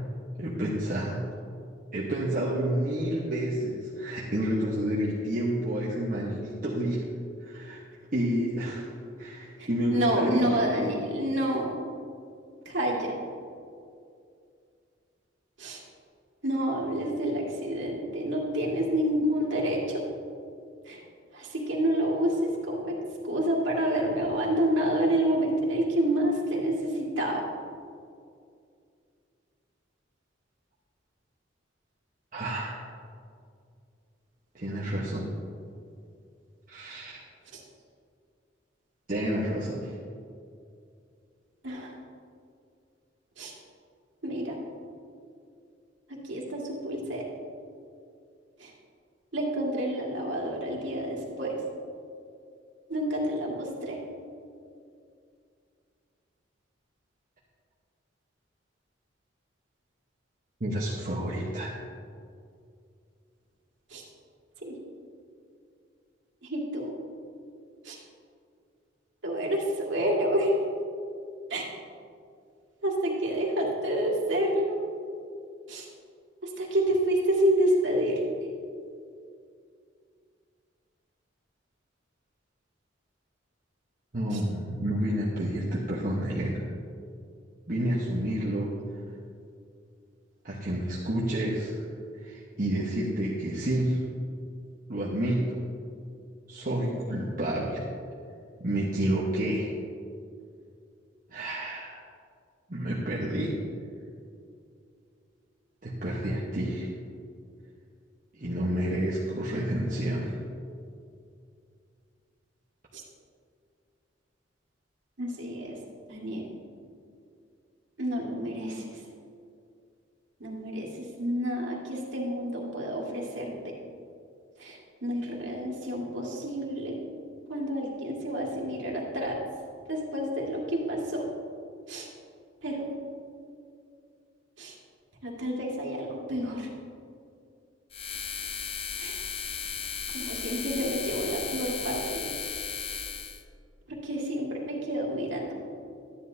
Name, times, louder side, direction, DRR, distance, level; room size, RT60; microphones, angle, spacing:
voice 1, 0.4-1.3 1.9-7.1 7.4-7.8 8.1-8.9 9.2-10.7 32.3-32.8 34.5-35.3 36.7-37.2 39.1-39.9 60.6-61.7 84.1-86.6 87.7-88.7 90.4-91.7 92.2-94.0 94.9-95.6 96.5-97.8 98.6-99.7 101.3-102.0 102.7-103.6 105.8-106.9 108.3-110.4, right 1 dB, 45° right, -6 dB, 1.2 m, -29 dB
voice 2, 9.6-11.8 12.7-13.2 15.6-15.8 16.4-20.0 20.9-21.0 21.3-23.0 23.2-27.4 37.5-37.6 41.6-42.0 43.4-43.5 44.2-44.6 46.1-47.2 48.6-48.7 49.3-51.6 52.9-54.0 63.9-64.0 64.6-64.7 66.4-66.9 67.8-68.0 69.2-70.6 71.5-71.7 72.8-74.8 75.7-75.9 76.6-78.3 112.9-113.0 115.2-115.8 116.1-116.4 118.0-119.0 120.4-123.5 124.6-127.0 127.5-129.4 129.9-131.3 131.9-132.1 132.6-132.9 134.6-134.7 135.2-136.7 139.0-139.2 140.1-142.3 143.9-145.5, right 1 dB, 80° right, -3 dB, 2.1 m, -29 dB
sound 1, 137.9-143.4, left 7 dB, 30° left, 0.5 m, -35 dB
13.0 x 10.0 x 2.8 m, 2.4 s
head